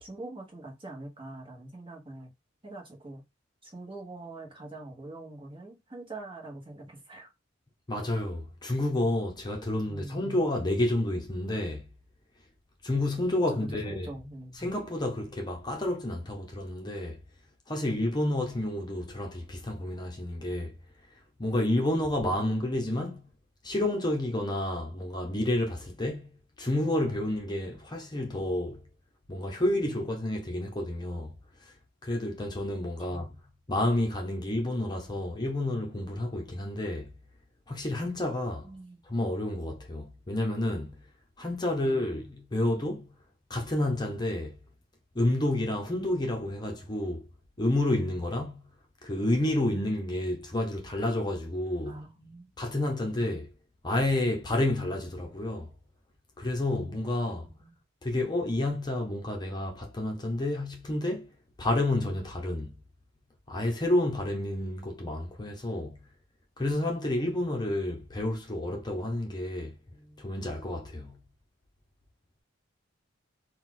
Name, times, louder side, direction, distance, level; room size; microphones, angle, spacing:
voice 1, 0.0-2.3 2.6-3.2 3.6-7.3 9.8-10.2 13.5-13.6 13.8-14.5 33.1-33.3 38.6-39.0 41.7-41.9 51.8-52.5 57.3-57.7, right 2 dB, 25° right, 1.3 m, -44 dB
voice 2, 7.9-11.9 12.8-14.1 14.5-17.2 17.7-20.7 21.4-23.2 23.6-26.3 26.6-28.8 29.3-31.4 31.6-31.7 32.0-33.4 33.7-37.1 37.7-38.7 39.0-40.9 41.4-43.1 43.5-44.6 45.1-47.3 47.6-48.6 49.0-52.0 52.6-53.5 53.8-55.7 56.4-57.5 58.0-61.3 61.6-62.7 63.5-66.0 66.6-69.8 70.1-71.2, left 1 dB, 20° left, 0.9 m, -30 dB
4.5 x 2.4 x 3.8 m
head